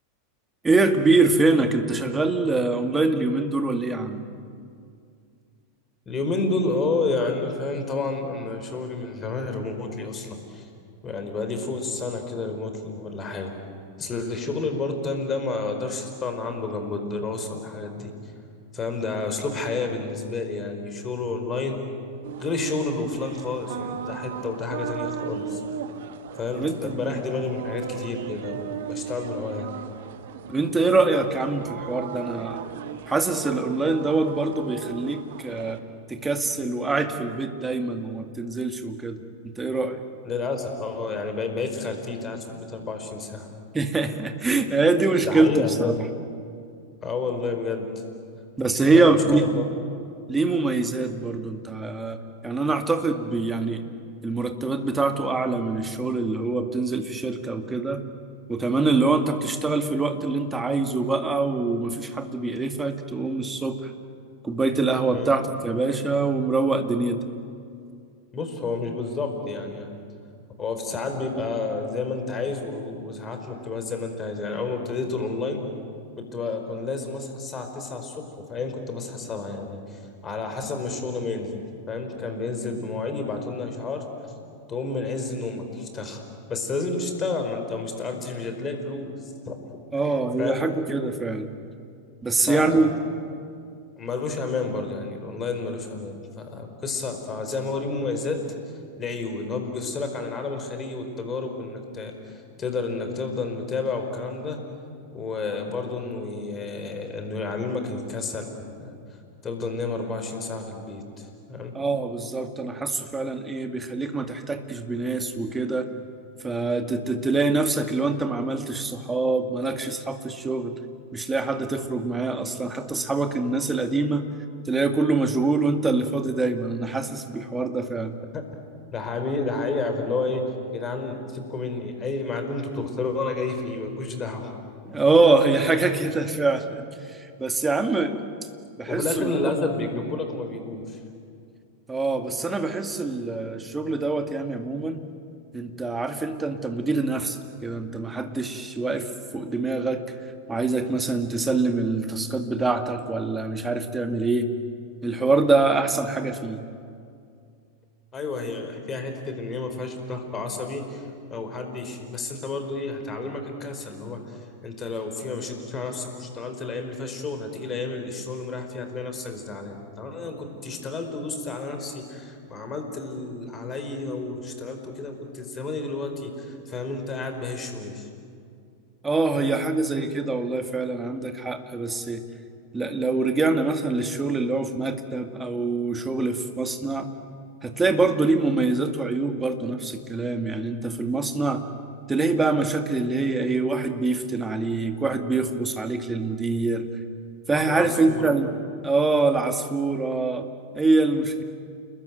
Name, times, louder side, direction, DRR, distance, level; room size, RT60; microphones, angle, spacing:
voice 1, 0.6-4.2 26.5-27.2 30.5-32.6 33.1-35.8 36.1-40.0 43.7-46.1 48.6-49.6 50.3-53.8 54.2-58.0 58.5-63.9 64.4-67.2 89.9-91.5 92.2-92.9 111.7-115.9 116.4-120.8 121.1-124.3 124.7-128.2 134.8-138.2 138.8-139.7 141.9-145.1 145.5-150.0 150.5-154.5 155.0-156.7 179.0-182.2 182.7-187.1 187.6-191.7 192.1-196.9 197.5-198.5 198.8-200.5 200.7-201.4, right 3 dB, 10° right, 6 dB, 2.2 m, -24 dB
voice 2, 6.1-10.7 11.0-13.5 14.0-18.1 18.7-21.8 22.4-25.6 26.4-29.7 40.2-43.5 45.2-45.9 47.0-47.9 48.9-49.7 65.1-65.3 68.3-70.0 70.6-75.6 76.2-84.0 84.7-86.2 86.5-89.1 89.5-89.8 90.0-90.7 92.4-92.9 94.0-98.4 99.0-104.6 105.1-108.9 109.4-111.7 128.3-128.4 128.9-134.5 138.9-141.0 158.1-178.1 179.3-179.5 197.5-198.3, left 3 dB, 20° left, 5 dB, 4.8 m, -30 dB
sound 1, 22.2-35.8, right 9 dB, 55° right, 1.4 m, -36 dB
29.5 x 21.0 x 9.3 m, 2.3 s
figure-of-eight pair, 90°, 0 cm